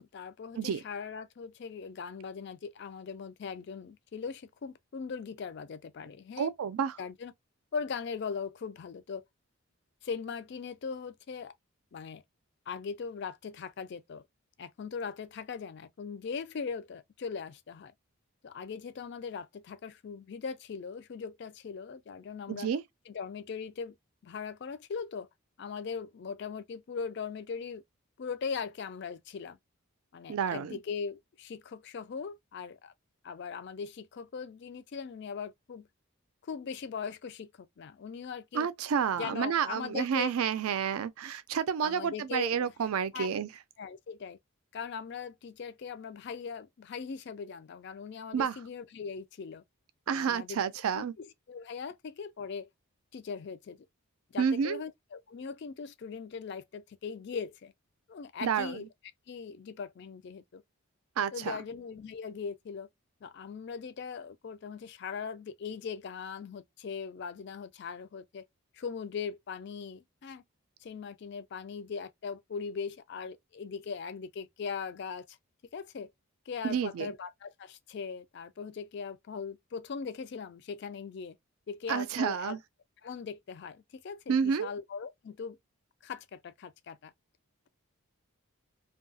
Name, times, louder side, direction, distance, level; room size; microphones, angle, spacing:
voice 1, 0.0-6.5 7.0-7.3 7.7-9.2 10.0-11.5 11.9-12.2 12.7-14.2 14.6-17.9 18.4-22.7 23.1-24.0 24.2-25.3 25.6-27.8 28.2-29.6 30.1-32.9 33.2-35.9 36.4-38.7 39.2-40.3 41.8-42.7 43.1-43.3 43.8-44.4 44.7-49.6 50.1-50.6 50.9-52.7 53.1-53.8 54.3-57.7 58.1-58.9 59.3-60.6 61.3-62.9 63.2-68.4 68.7-70.4 70.8-75.4 75.7-76.1 76.5-81.3 81.7-82.6 83.0-85.6 86.0-87.1, left 5 dB, 50° left, 0.3 m, -40 dB
voice 2, 6.4-7.0 22.5-22.8 30.3-30.8 38.5-43.5 48.3-48.6 50.1-51.1 54.4-54.8 58.4-58.8 61.2-61.6 76.6-77.1 81.9-82.6 84.3-84.7, right 7 dB, 75° right, 0.4 m, -30 dB
2.7 x 2.3 x 2.6 m
head